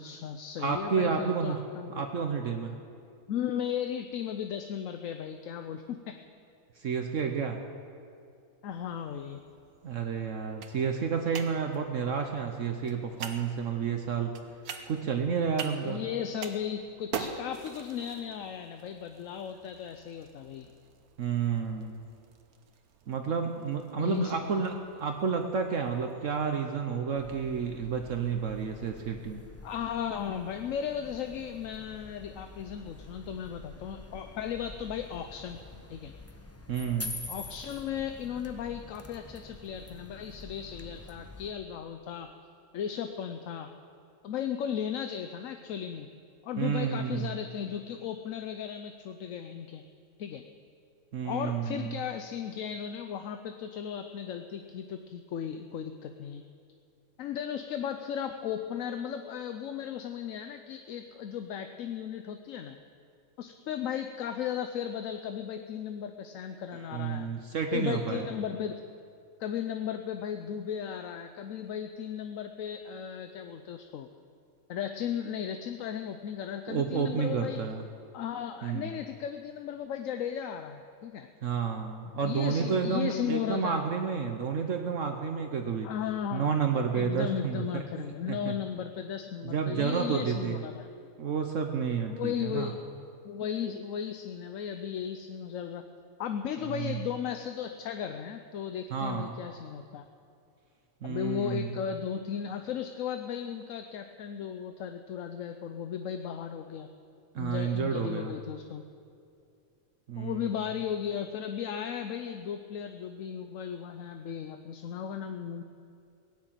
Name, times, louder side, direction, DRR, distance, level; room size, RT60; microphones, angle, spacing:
voice 1, 0.0-2.1 3.3-6.1 8.6-9.4 15.8-20.7 24.0-24.6 29.6-35.6 35.9-36.1 37.3-42.3 42.7-43.7 44.2-46.1 46.4-49.8 50.2-50.4 51.2-56.4 57.2-62.8 63.4-67.3 67.7-68.8 69.4-74.1 74.7-77.6 78.1-81.3 82.2-83.8 85.8-86.6 86.9-90.9 92.1-92.8 93.2-95.8 96.2-100.0 101.0-106.9 107.4-108.8 110.2-115.6, left 8 dB, 70° left, 7 dB, 1.0 m, -36 dB
voice 2, 0.6-1.6 1.9-2.8 6.8-7.6 9.8-14.3 14.9-16.0 21.2-22.0 23.1-29.4 36.7-37.2 46.6-47.3 51.1-52.0 66.7-68.3 76.7-77.8 78.6-79.0 81.4-85.9 86.3-88.5 89.4-90.6 91.2-92.7 96.7-97.0 98.9-99.4 101.0-101.7 107.3-108.3 110.1-110.6, right 6 dB, 60° right, 4 dB, 1.2 m, -30 dB
sound 1, 8.7-26.6, right 6 dB, 85° right, 1.5 m, -46 dB
sound 2, 27.1-41.5, left 2 dB, 15° left, 0.7 m, -47 dB
17.5 x 9.8 x 7.5 m, 2.4 s
omnidirectional pair, 1.5 m